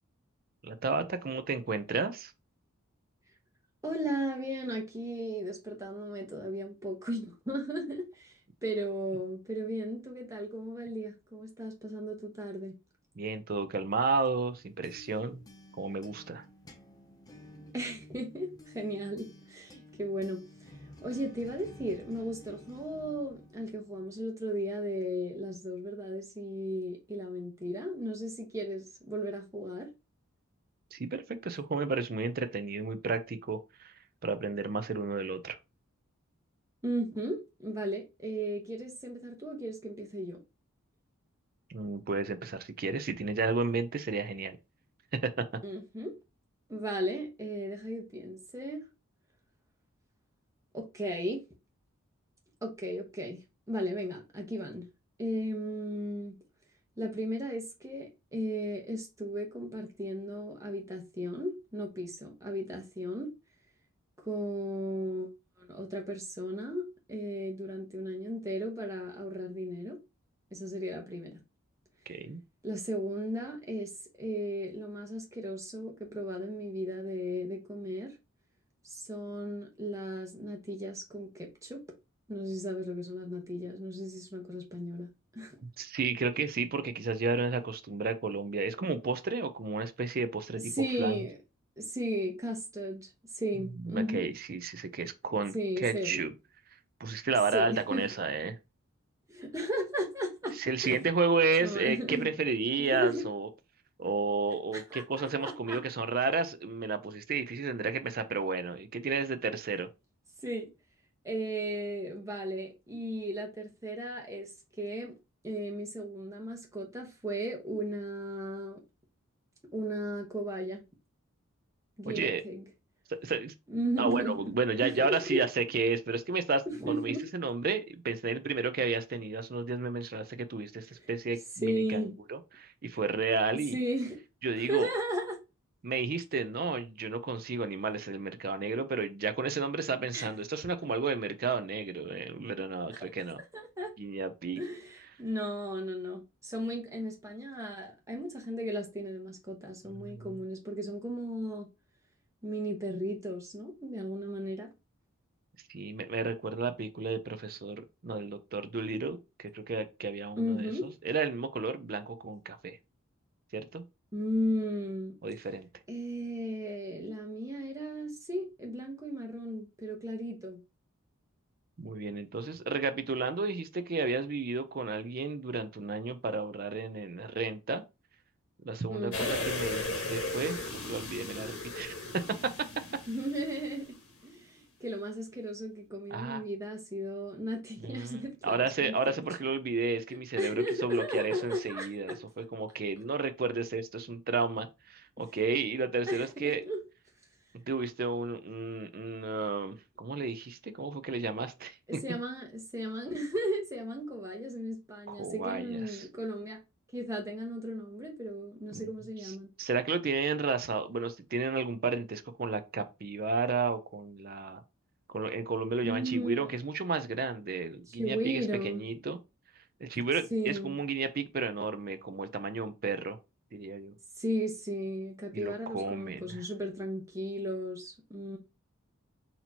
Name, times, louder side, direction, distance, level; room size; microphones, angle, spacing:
voice 1, 0.6-2.3 13.2-15.4 15.8-16.4 30.9-33.9 34.2-35.6 41.7-44.6 45.2-45.3 72.1-72.4 85.6-90.6 91.0-91.2 93.5-96.3 97.0-98.6 100.6-103.5 104.0-109.9 122.0-122.4 123.1-123.5 124.0-133.8 134.4-134.9 135.8-143.4 144.0-144.6 150.0-150.3 155.7-162.8 163.5-163.8 165.2-165.7 171.8-177.8 178.6-181.9 186.1-186.4 187.8-196.6 197.7-201.7 205.1-206.1 208.7-208.9 209.2-214.6 215.1-219.2 219.8-223.2 223.5-224.0 225.3-226.4, right 4 dB, 40° right, 0.4 m, -32 dB
voice 2, 3.8-8.3 8.6-12.8 17.7-20.4 21.0-29.9 36.8-40.4 45.6-46.1 46.7-48.8 50.7-51.4 52.6-53.4 53.7-54.9 55.2-56.4 57.0-63.3 64.2-65.3 65.6-70.0 70.5-71.4 72.6-73.9 74.2-78.1 78.9-81.8 82.3-85.1 85.3-85.5 90.7-91.3 91.8-93.1 93.4-94.2 95.5-96.2 97.5-98.1 99.3-100.6 100.8-100.9 101.6-102.3 102.8-103.2 104.7-105.8 110.4-110.7 111.2-114.5 114.8-115.1 115.4-118.8 119.7-120.8 122.0-122.6 123.7-124.5 124.8-125.4 126.7-127.2 131.0-131.1 131.6-132.2 133.7-134.2 134.7-135.4 140.1-140.3 143.5-143.9 144.6-151.7 152.4-154.7 160.4-160.9 164.1-165.2 165.9-170.6 178.9-179.3 183.1-184.0 184.2-189.1 190.4-192.2 196.1-196.8 201.9-206.6 206.9-209.5 215.8-216.5 217.9-218.8 220.3-220.8 224.2-228.4, equal, 15° right, 0.9 m, -35 dB
sound 1, 14.5-24.2, left 1 dB, 15° left, 0.5 m, -53 dB
sound 2, 179.1-183.9 184.3-184.4, left 2 dB, 80° left, 1.2 m, -36 dB
4.2 x 2.8 x 2.8 m
head